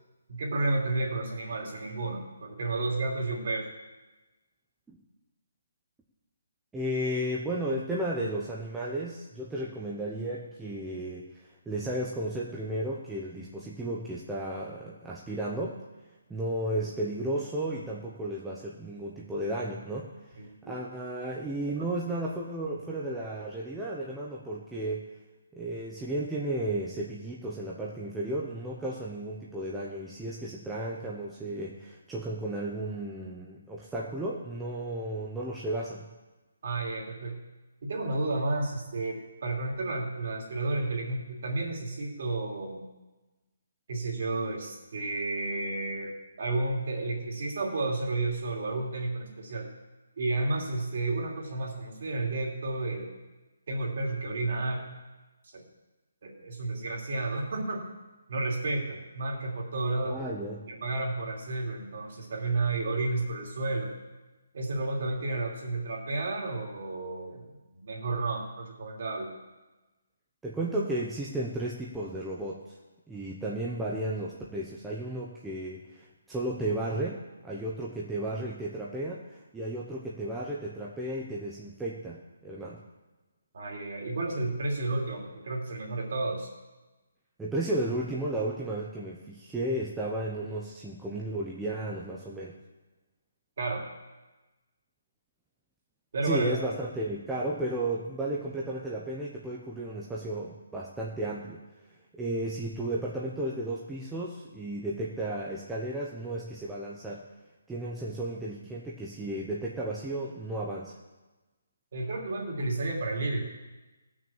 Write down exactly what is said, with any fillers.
¿Qué problema tendría con los animales? Ninguno, porque tengo dos gatos y un perro. Eh, bueno, el tema de los animales, yo te recomendaría que les hagas conocer primero que el dispositivo que está aspirando no es peligroso y tampoco les va a hacer ningún tipo de daño, ¿no? Ah, y no es nada fu- fuera de la realidad, hermano, porque eh, si bien tiene cepillitos en la parte inferior, no causa ningún tipo de daño. Y si es que se trancan o se chocan con algún obstáculo, no, no los rebasan. Ah, ya, perfecto. Y tengo una duda más, este, para conectar la, la aspiradora inteligente, también necesito, qué sé yo, este, algún te- electricista o puedo hacerlo yo solo, algún técnico en especial. Y además, este, una cosa más, como estoy en el depto, eh, tengo el perro que orina harto, o sea, eh, es un desgraciado, no respeta, marca por todo lado Ah, como ya. si le pagaran por hacerlo, entonces también hay orines por el suelo. ¿Este robot también tiene la opción de trapear o mejor no? No es recomendable. Te cuento que existen tres tipos de robots y también varían los precios. Hay uno que solo te barre, hay otro que te barre y te trapea, y hay otro que te barre, te trapea y te desinfecta, hermano. Ay, ay, ay. ¿Y cuál es el precio del último? Porque creo que es el mejor de todos. El precio del último, la última vez que me fijé, estaba en unos cinco mil bolivianos más o menos. Claro. Pero Sí, vale es la pena. bastante caro, pero vale completamente la pena y te puede cubrir un espacio bastante amplio. Eh, si tu departamento es de dos pisos y detecta escaleras, no es que se va a lanzar. Tiene un sensor inteligente que si detecta vacío, no avanza. Eh, creo que más lo utilizaría para el living.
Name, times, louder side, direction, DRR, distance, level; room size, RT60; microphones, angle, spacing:
voice 1, 0.3-3.7 20.4-20.8 36.6-37.4 37.8-42.8 43.9-49.7 50.2-53.1 53.7-54.9 55.5-55.6 56.2-57.9 58.3-60.4 60.7-63.9 64.5-69.3 83.5-86.5 93.6-93.9 96.1-96.6 111.9-113.4, right 2 dB, 40° right, -1 dB, 3.0 m, -31 dB
voice 2, 6.7-15.8 16.3-25.0 25.5-36.1 60.0-60.7 70.4-72.6 73.1-82.8 87.4-92.5 96.2-101.6 102.1-107.2 107.7-111.0, right 1 dB, 5° right, -5 dB, 0.8 m, -34 dB
17.0 x 6.3 x 7.2 m, 1.1 s
hypercardioid pair, 175°, 0 cm